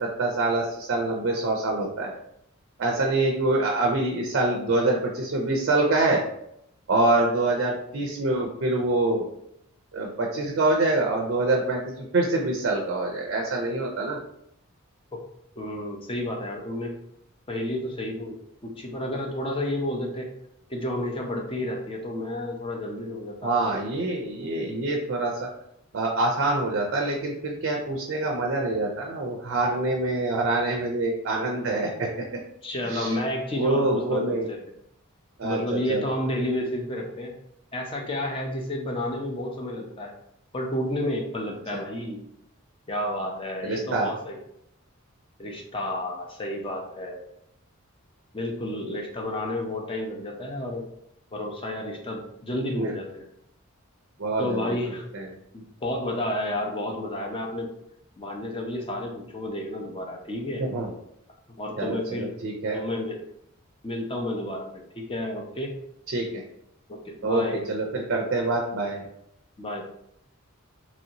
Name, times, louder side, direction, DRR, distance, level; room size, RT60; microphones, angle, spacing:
voice 1, 0.0-2.1 2.8-6.2 6.9-9.3 9.9-11.8 12.1-14.2 23.4-25.5 25.9-32.2 32.9-33.1 33.5-34.5 35.4-36.1 41.7-41.8 43.6-44.1 52.8-52.9 54.2-54.7 55.1-55.2 60.6-60.9 61.8-62.8 66.1-66.4 67.2-69.0, right 2 dB, 55° right, 1 dB, 0.4 m, -25 dB
voice 2, 15.6-16.9 17.5-18.4 18.6-20.3 20.7-23.5 32.6-34.6 35.4-37.3 37.7-40.1 40.5-42.2 42.9-44.4 45.4-47.2 48.3-50.9 51.3-53.2 54.4-55.1 55.5-57.7 58.2-60.6 61.6-62.3 62.7-63.2 63.8-65.7 66.9-67.7 69.6-69.8, left 1 dB, 25° left, 1 dB, 0.5 m, -31 dB
3.0 x 2.6 x 2.8 m, 0.76 s
head